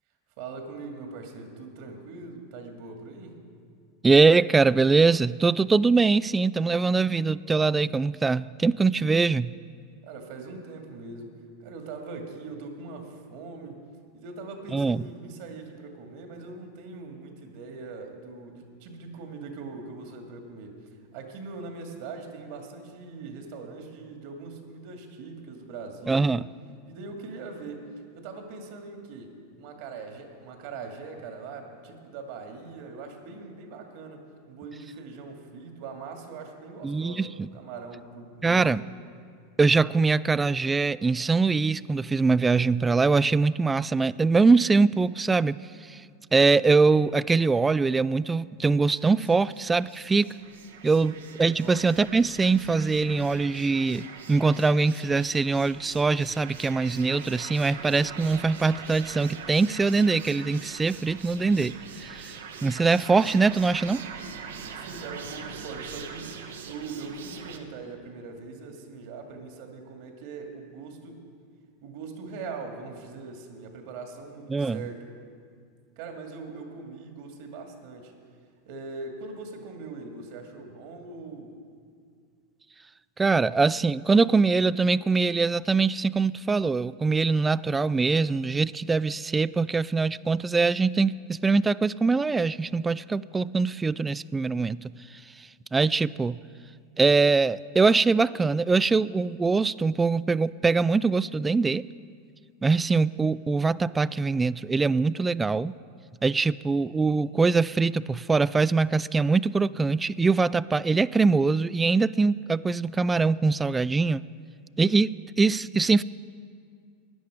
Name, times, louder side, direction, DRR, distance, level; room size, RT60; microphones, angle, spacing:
voice 1, 0.4-3.4 10.0-13.8 14.1-20.8 21.1-26.3 26.8-38.7 51.0-51.2 51.6-51.8 64.7-71.2 71.8-75.1 76.0-78.1 78.7-81.5, right 4 dB, 60° right, 3 dB, 2.3 m, -41 dB
voice 2, 4.0-9.5 14.7-15.0 26.1-26.5 36.8-37.5 38.4-38.8 39.6-46.0 46.3-50.4 50.8-64.0 74.5-74.8 83.2-94.9 95.4-96.4 97.0-101.8 102.6-105.7 106.2-114.2 114.8-116.0, right 4 dB, 15° right, 20 dB, 0.3 m, -23 dB
sound 1, 48.8-67.6, right 6 dB, 75° right, 1.2 m, -42 dB
16.0 x 10.5 x 5.0 m, 2.2 s
hypercardioid pair, 100°, 0 cm